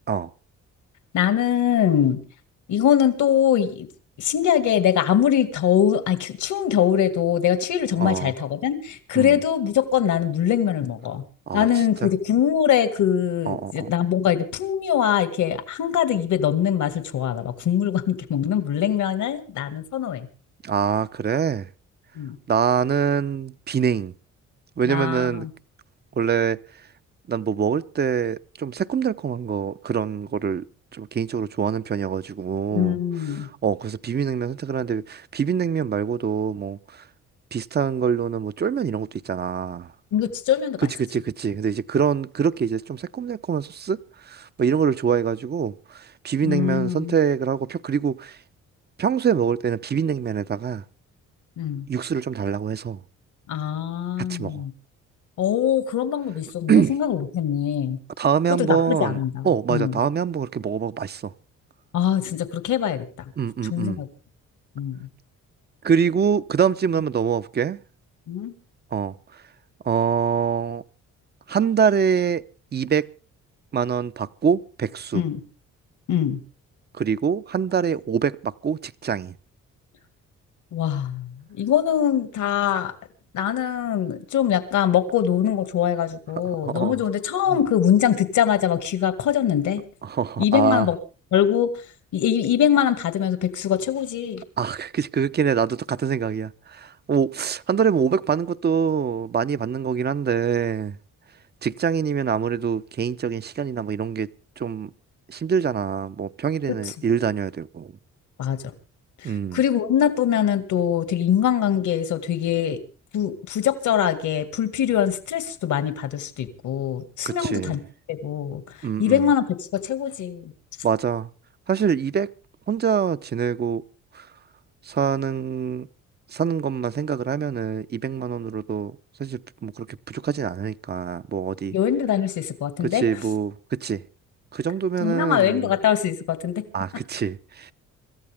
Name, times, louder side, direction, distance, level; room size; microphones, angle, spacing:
voice 1, 1.1-2.2 2.7-3.9 4.2-11.2 11.5-20.3 22.2-22.4 24.8-25.5 32.7-33.5 40.1-40.8 46.4-47.1 51.6-51.9 53.5-54.7 55.4-58.0 58.6-59.9 61.9-63.1 63.7-64.1 64.8-65.1 68.3-68.5 75.1-75.4 76.1-76.4 80.7-82.9 83.3-89.8 90.4-91.0 91.3-91.7 92.1-94.4 106.7-106.9 108.4-108.6 109.2-112.8 113.1-117.8 118.1-120.5 131.7-133.0 135.0-136.6, left 9 dB, 75° left, 2.1 m, -22 dB
voice 2, 8.0-8.3 9.2-9.4 11.5-11.7 12.0-12.1 13.5-13.9 20.6-21.7 22.5-24.1 24.8-25.5 26.2-26.6 27.3-30.6 30.9-33.0 33.3-37.0 37.5-39.9 40.8-48.4 49.0-50.8 51.9-53.0 54.2-54.6 56.7-56.9 58.2-59.2 59.4-61.3 63.4-64.0 65.8-67.8 68.9-69.4 69.8-70.8 71.5-72.4 72.7-73.1 73.7-75.2 77.0-79.3 86.6-86.9 87.5-87.6 90.0-90.9 94.6-101.0 101.6-104.3 104.6-104.9 105.3-107.9 109.2-109.6 117.3-117.8 118.8-119.3 120.8-121.3 121.7-122.3 122.7-123.8 124.1-124.3 124.8-125.9 126.3-128.9 129.2-131.7 132.8-134.0 134.5-135.7 136.7-137.7, right 7 dB, 35° right, 0.7 m, -24 dB
25.5 x 14.0 x 3.5 m
cardioid pair, 90°, 30 cm